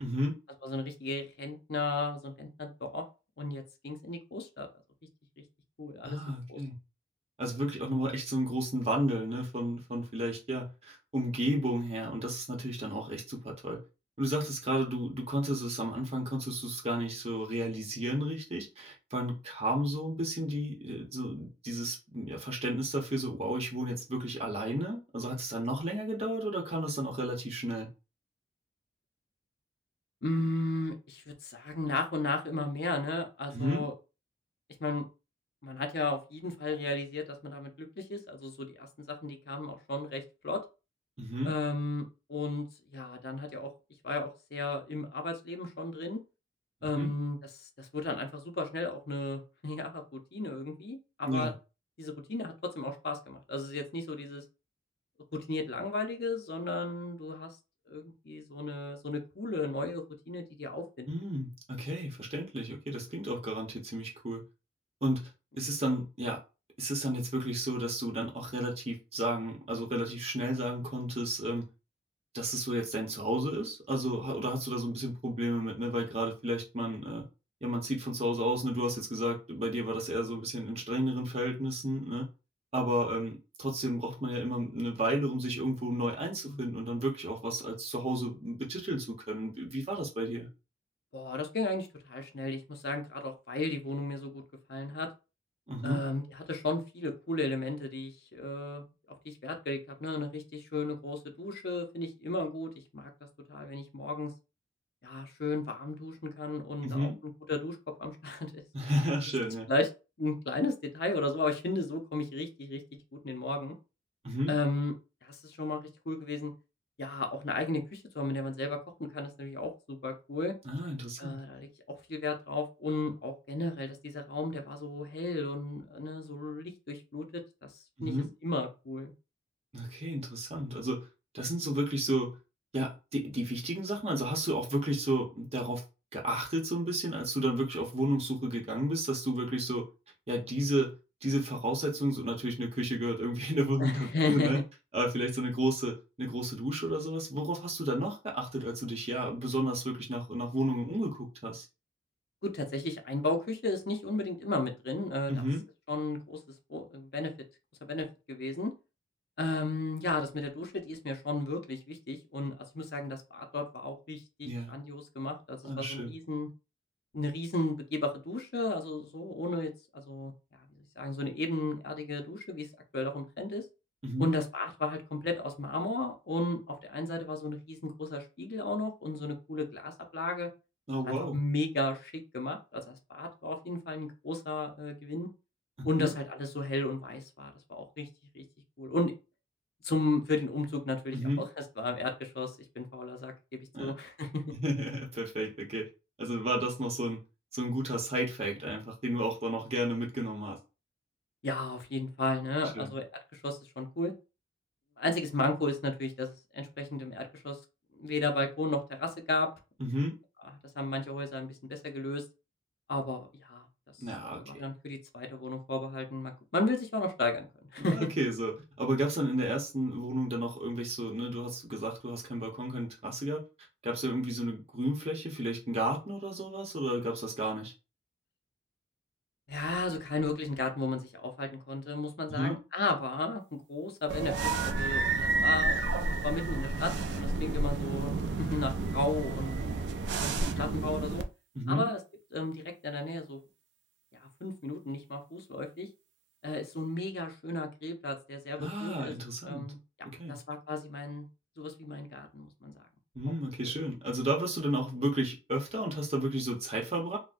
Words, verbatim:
Mhm. Das war so 'ne richtige Rentner so 'n Rentnerdorf und jetzt ging's in die Großstadt. Also richtig, richtig cool, alles so Ah, groß. okay. Also wirklich auch noch mal echt so 'n großen Wandel, ne, von von vielleicht, ja, Umgebung her und das ist natürlich dann auch echt super toll. Und du sagtest grade, du du konntest es am Anfang konntest du's gar nicht so realisieren richtig. Wann kam so 'n bisschen die äh, so dieses, ja, Verständnis dafür so: „Wow, ich wohne jetzt wirklich alleine?“ Also, hat es dann noch länger gedauert oder kam das dann auch relativ schnell? Hm, ich würde sagen, nach und nach immer mehr, ne? Mhm. Also, ich meine, man hat ja auf jeden Fall realisiert, dass man damit glücklich ist. Also, so die ersten Sachen, die kamen auch schon recht flott. Mhm. Ähm, und ja, dann hat ja auch ich war ja auch sehr im Arbeitsleben schon drin. Mhm. Ähm, das das wurde dann einfach super schnell auch 'ne, ja, Routine irgendwie, aber Ja. diese Routine hat trotzdem auch Spaß gemacht. Also, es ist jetzt nicht so dieses routiniert Langweilige, sondern du hast irgendwie so 'ne so 'ne coole neue Routine, die dir Aufwind gibt. Hm, okay, verständlich. Okay, das klingt auch garantiert ziemlich cool. Und ist es dann ja, ist es dann jetzt wirklich so, dass du dann auch relativ sagen also, relativ schnell sagen konntest, ähm, dass es so jetzt dein Zuhause ist? Also, ha oder hast du da so 'n bisschen Probleme mit, ne, weil grade vielleicht man äh, ja, man zieht von zu Hause aus, ne? Du hast jetzt gesagt, bei dir war das eher so 'n bisschen in strengeren Verhältnissen, ne? Aber, ähm, trotzdem braucht man ja immer 'ne Weile, um sich irgendwo neu einzufinden und dann wirklich auch was als Zuhause betiteln zu können. W wie war das bei dir? Boah, das ging eigentlich total schnell. Ich muss sagen, grad auch, weil die Wohnung mir so gut gefallen hat. Mhm. Ähm, die hatte schon viele coole Elemente, die ich äh, auf die ich Wert gelegt habe, ne? 'Ne richtig schöne große Dusche finde ich immer gut. Ich mag das total, wenn ich morgens, ja, schön warm duschen kann und auch Mhm. 'n guter Duschkopf am Start ist. Das Schön, ist ja. vielleicht 'n kleines Detail oder so, aber ich finde, so komme ich richtig, richtig gut in den Morgen. Mhm. Ähm, das ist schon mal richtig cool gewesen. Ja, auch 'ne eigene Küche zu haben, in der man selber kochen kann, ist natürlich auch super cool. Ah, Äh, interessant. da lege ich auch viel Wert drauf und auch generell, dass dieser Raum, der war so hell und, äh, ne, so lichtdurchflutet. Das finde ich ist Mhm. immer cool. Okay, interessant. Also, das sind so wirklich so, ja, die die wichtigen Sachen? Also, hast du auch wirklich so darauf geachtet so 'n bisschen, als du dann wirklich auf Wohnungssuche gegangen bist, dass du wirklich so, ja, diese diese Voraussetzungen so natürlich 'ne Küche gehört irgendwie in der Wohnung dazu, ne? Aber vielleicht so 'ne große 'ne große Dusche oder so was. Worauf hast du da noch geachtet, als du dich, ja, besonders wirklich nach nach Wohnungen umgeguckt hast? Gut, tatsächlich Einbauküche ist nicht unbedingt immer mit drin. Äh, das Mhm. ist schon 'n großes Pro äh, Benefit großer Benefit gewesen. Ähm, ja, das mit der Dusche, die ist mir schon wirklich wichtig und also, ich muss sagen, das Bad dort war auch richtig Ja. grandios gemacht. Also, es Ah, war so 'n schön. riesen 'ne riesen begehbare Dusche, also, so ohne jetzt also, ja, wie soll ich sagen, so 'ne ebenerdige Dusche, wie es aktuell auch im Trend ist. Und Mhm. das Bad war halt komplett aus Marmor und auf der einen Seite war so 'n riesengroßer Spiegel auch noch und so 'ne coole Glasablage. Oh, Einfach wow. mega schick gemacht. Also, das Bad war auf jeden Fall 'n großer, äh, Gewinn und dass Mhm. halt alles so hell und weiß war. Das war auch richtig, richtig cool. Und zum für den Umzug natürlich auch. Mhm. Es war im Erdgeschoss. Ich bin fauler Sack, gebe ich zu. Ja. Perfekt, okay. Also, war das noch so 'n so 'n guter Side-Fact einfach, den du auch dann noch gerne mitgenommen hast? Ja, auf jeden Fall, ne? Also, Schön. Erdgeschoss ist schon cool. Einziges Manko ist natürlich, dass es entsprechend im Erdgeschoss weder Balkon noch Terrasse gab. Mhm. Ja, das haben manche Häuser 'n bisschen besser gelöst. Aber ja, das, äh, Ja, war okay. dann für die zweite Wohnung vorbehalten. Mal gu man will sich auch noch steigern können. Okay, so. Aber gab's dann in der ersten Wohnung dann noch irgendwelche so ne, du hast gesagt, du hast keinen Balkon, keine Terrasse gehabt. Gab's da irgendwie so 'ne Grünfläche, vielleicht 'n Garten oder so was oder gab's das gar nicht? Ja, also, keinen wirklichen Garten, wo man sich aufhalten konnte, muss man sagen. Mhm. Aber 'n großer Benefit, also, das war das war mitten in der Stadt und das klingt immer so nach grau und irgendwie Plattenbau oder so. Aber Mhm. es gibt, ähm, direkt in der Nähe so, ja, fünf Minuten, nicht mal fußläufig, äh, ist so 'n mega schöner Grillplatz, der sehr begrünt Ah, ist. interessant. Ähm, ja, Okay. das war quasi mein so was wie mein Garten, muss man sagen. Auch Hm, okay, cool. schön. Also, da warst du dann auch wirklich öfter und hast da wirklich so Zeit verbracht?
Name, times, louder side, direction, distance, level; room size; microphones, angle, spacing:
voice 1, 0.0-0.3 6.0-6.8 7.4-13.8 14.2-27.9 33.5-33.9 41.2-41.5 46.9-47.1 51.3-51.5 61.1-64.4 65.0-65.3 65.6-66.4 66.8-71.6 72.3-77.2 77.6-82.3 82.7-90.5 95.7-96.0 106.8-107.2 108.7-109.7 114.2-114.5 120.6-121.4 128.0-128.3 129.7-131.1 131.3-132.4 132.7-135.8 136.1-139.8 140.3-140.9 141.2-144.6 144.9-151.7 155.3-155.6 164.4-164.8 165.6-166.1 174.0-174.3 180.9-181.4 186.0-186.1 191.1-191.4 193.7-193.9 194.5-195.9 196.2-197.2 197.5-200.6 202.7-202.9 209.8-210.1 214.0-214.6 217.9-218.5 218.8-223.4 223.8-227.7 232.3-232.6 241.5-241.9 248.6-249.6 250.0-250.4 253.1-257.2, right 1 dB, 35° right, 0.8 m, -32 dB
voice 2, 0.6-3.0 3.4-4.7 5.8-6.2 6.5-6.6 30.2-33.9 34.8-35.1 35.6-40.6 41.4-42.6 42.9-43.7 44.0-46.2 46.8-47.4 47.8-51.5 52.0-54.4 55.3-57.5 57.9-61.1 86.5-86.7 91.1-94.4 94.7-95.1 95.8-98.9 99.2-103.1 103.5-104.3 105.0-108.6 109.7-109.9 110.2-112.8 113.1-113.7 114.5-114.9 115.2-116.5 117.0-118.8 119.1-120.6 121.2-121.7 122.1-127.3 128.0-129.1 143.8-144.6 152.4-155.4 155.9-156.4 156.7-157.3 157.8-158.7 159.4-166.5 167.1-170.3 171.0-172.7 172.9-173.6 174.2-180.5 181.0-185.3 185.8-188.1 188.3-188.4 188.8-189.1 189.8-194.4 201.4-203.0 203.3-204.1 205.0-207.6 207.9-209.5 210.8-212.2 212.9-213.7 214.2-217.5 217.7-218.1 229.5-239.6 240.2-241.2 241.7-242.0 242.3-243.4 244.2-245.9 246.4-249.1 249.4-249.8 250.3-251.3 251.6-252.7 253.3-253.4, left 2 dB, 60° left, 0.6 m, -34 dB
sound 1, 234.1-241.2, right 3 dB, 85° right, 0.4 m, -30 dB
3.7 x 2.1 x 2.5 m
head